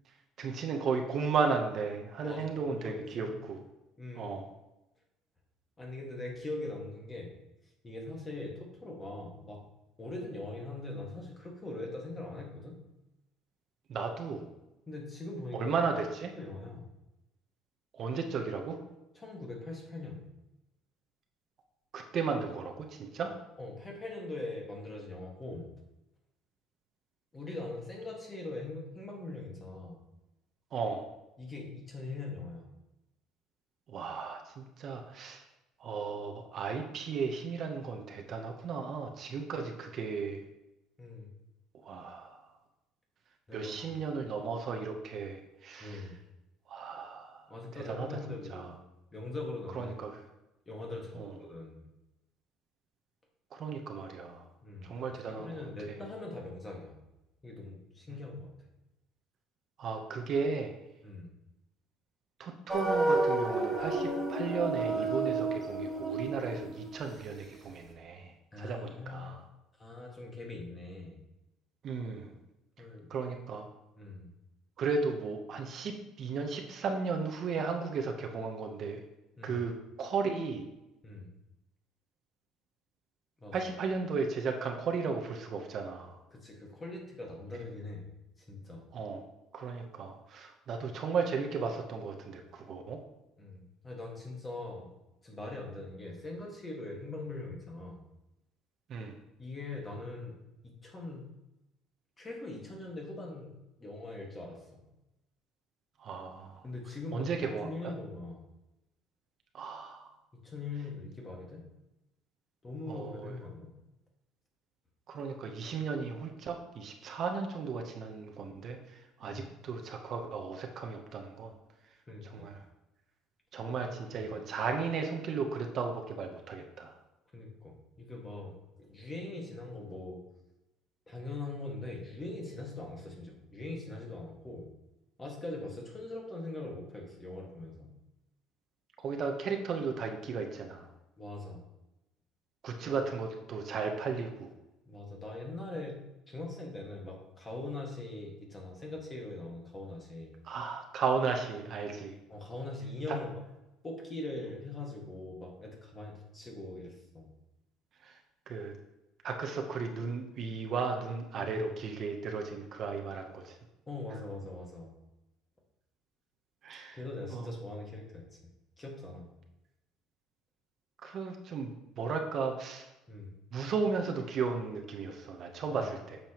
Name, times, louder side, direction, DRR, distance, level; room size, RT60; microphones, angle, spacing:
voice 1, 0.4-3.6 4.2-4.5 13.9-14.5 15.5-16.3 17.9-18.8 21.9-23.3 30.7-31.0 33.9-35.4 35.8-40.4 41.8-42.4 43.5-46.1 46.7-48.1 48.5-48.7 49.7-50.2 51.2-51.4 53.5-54.4 54.8-55.5 59.8-60.7 62.4-69.4 71.8-72.3 73.1-73.6 74.8-79.0 79.4-79.7 80.0-80.6 83.5-86.2 88.9-89.2 89.5-93.0 98.9-99.1 106.0-106.6 107.1-107.9 109.5-110.1 112.9-113.4 115.1-121.5 122.3-122.6 123.5-126.9 139.0-140.9 142.6-144.5 150.4-152.1 153.1-153.2 158.0-158.2 158.5-158.7 159.2-163.6 166.6-167.0 167.3-167.5 171.0-172.9 173.5-176.2, right 5 dB, 45° right, 3 dB, 0.9 m, -35 dB
voice 2, 2.2-3.4 4.0-4.4 5.8-7.4 7.8-9.6 10.0-12.8 14.9-15.7 16.4-16.9 19.2-20.3 23.2-23.3 23.6-25.7 27.3-30.0 31.4-32.7 41.0-41.3 43.5-43.9 45.8-46.2 47.5-48.8 49.1-49.9 50.7-51.9 54.6-57.0 57.4-58.5 61.0-61.3 68.5-69.4 69.8-71.2 72.8-73.1 74.0-74.3 79.4-79.6 81.0-81.3 83.4-83.7 86.3-88.1 88.4-88.8 90.8-90.9 93.4-94.9 95.2-98.0 99.4-100.4 100.6-101.3 102.2-104.8 106.6-108.4 110.3-111.6 112.6-113.7 119.2-119.5 122.1-122.5 123.7-124.4 127.3-130.2 131.1-134.7 135.2-137.9 141.2-141.6 142.8-143.0 144.9-146.0 146.3-150.3 152.3-153.3 153.8-157.3 161.4-161.6 163.9-164.9 166.9-168.2 168.8-169.3 173.1-173.3 175.7-175.8, left 2 dB, 20° left, 0 dB, 1.7 m, -42 dB
sound 1, 62.7-67.5, right 3 dB, 10° right, 1.9 m, -31 dB
8.9 x 6.8 x 3.0 m, 0.95 s
cardioid pair, 130°, 0 cm